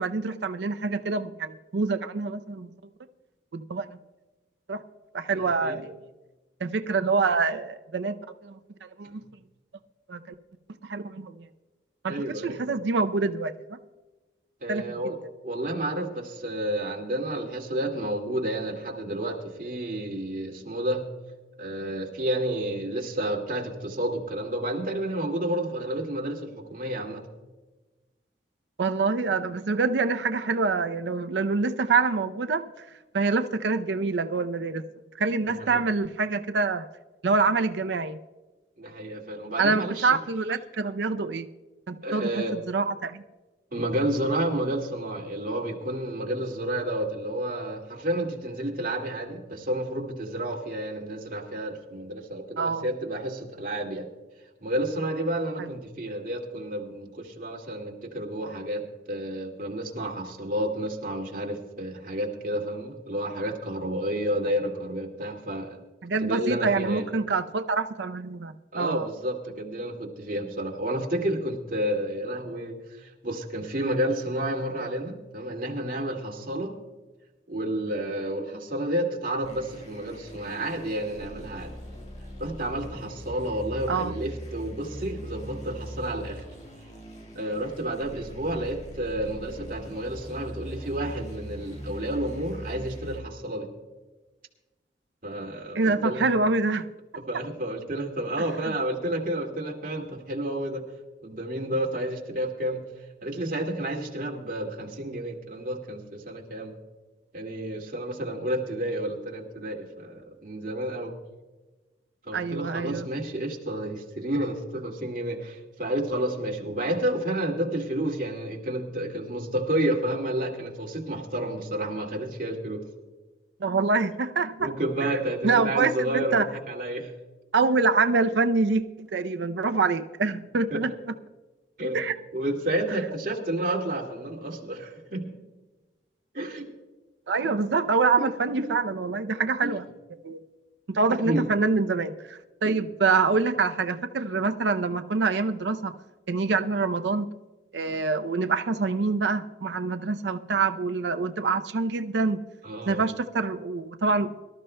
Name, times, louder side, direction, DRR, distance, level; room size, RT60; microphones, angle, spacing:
voice 1, 0.0-2.7 3.5-4.0 4.7-4.8 5.1-6.0 6.6-9.2 10.1-10.3 10.8-11.5 12.0-13.8 14.7-14.8 28.8-32.9 33.1-34.8 35.2-36.9 37.2-38.2 39.6-41.5 41.9-43.2 52.6-52.8 55.6-55.7 66.0-69.1 83.9-84.1 95.7-96.9 98.7-98.8 112.3-113.1 123.6-124.7 125.4-126.5 127.5-131.1 131.9-132.2 137.3-139.9 140.2-140.4 140.9-145.9 146.3-147.3 147.7-152.4 152.9-154.3, right 4 dB, 80° right, 10 dB, 0.5 m, -26 dB
voice 2, 5.5-5.8 12.1-12.6 14.6-15.2 15.4-21.1 21.6-27.3 35.6-35.8 38.8-40.1 42.0-42.5 43.7-54.1 54.6-65.8 66.2-67.1 68.7-76.8 77.5-81.7 82.4-86.4 87.3-93.7 95.2-96.3 97.3-100.9 101.2-102.8 103.2-106.8 107.3-111.1 112.3-122.8 124.6-126.4 126.7-127.1 130.7-130.8 131.8-132.0 132.3-135.4 136.3-136.7 138.2-138.3 138.6-138.7 139.6-139.7 141.2-141.5 142.7-142.8 152.6-153.1, right 1 dB, 50° right, 0 dB, 2.1 m, -30 dB
sound 1, 79.4-93.2, equal, 40° left, 1.8 m, -41 dB
24.0 x 13.0 x 2.2 m, 1.2 s
head